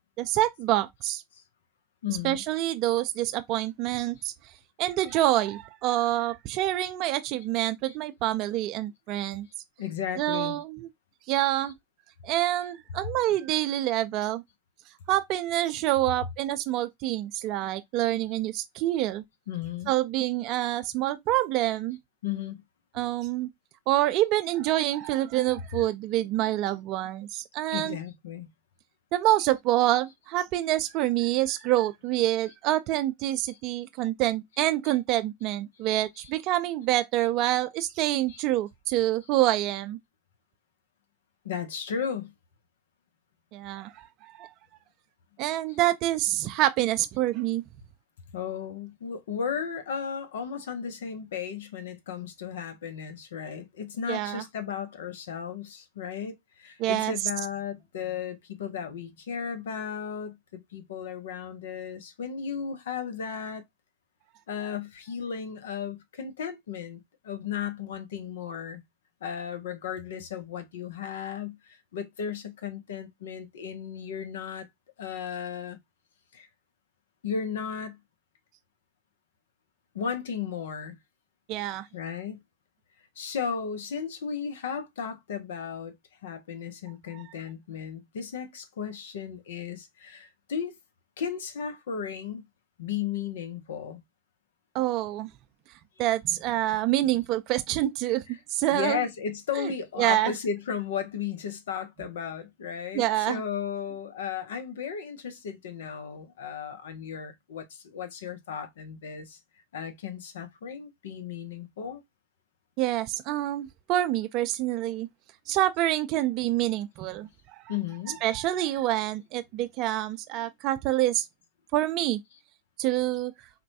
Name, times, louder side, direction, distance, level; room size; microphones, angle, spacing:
voice 1, 0.2-1.2 2.2-4.3 4.8-9.5 10.2-10.9 11.3-11.7 12.2-14.4 15.1-19.2 19.9-22.0 22.9-23.5 23.9-28.0 29.1-40.0 43.5-44.5 45.4-47.6 54.1-54.4 56.8-57.1 81.5-81.9 87.1-87.2 94.7-95.3 96.0-99.0 99.6-99.7 100.0-100.3 102.9-103.4 112.8-115.1 115.5-117.3 118.2-121.3 121.7-122.2 122.8-123.3, right 15 dB, 50° right, 0.3 m, -27 dB
voice 2, 2.0-2.4 7.9-8.0 9.8-10.6 13.0-13.1 13.8-13.9 19.5-19.9 22.2-22.6 27.7-28.5 36.2-36.3 38.3-38.4 41.4-42.3 48.3-63.7 64.5-68.8 69.2-74.7 75.0-75.8 76.3-76.5 77.2-78.0 79.9-81.0 81.9-82.4 83.2-86.0 86.2-90.8 91.2-92.4 92.8-94.0 98.3-98.4 98.7-109.4 109.7-112.0 117.7-118.2, left 7 dB, 75° left, 0.6 m, -35 dB
4.1 x 2.2 x 2.6 m
hypercardioid pair, 95°, 0 cm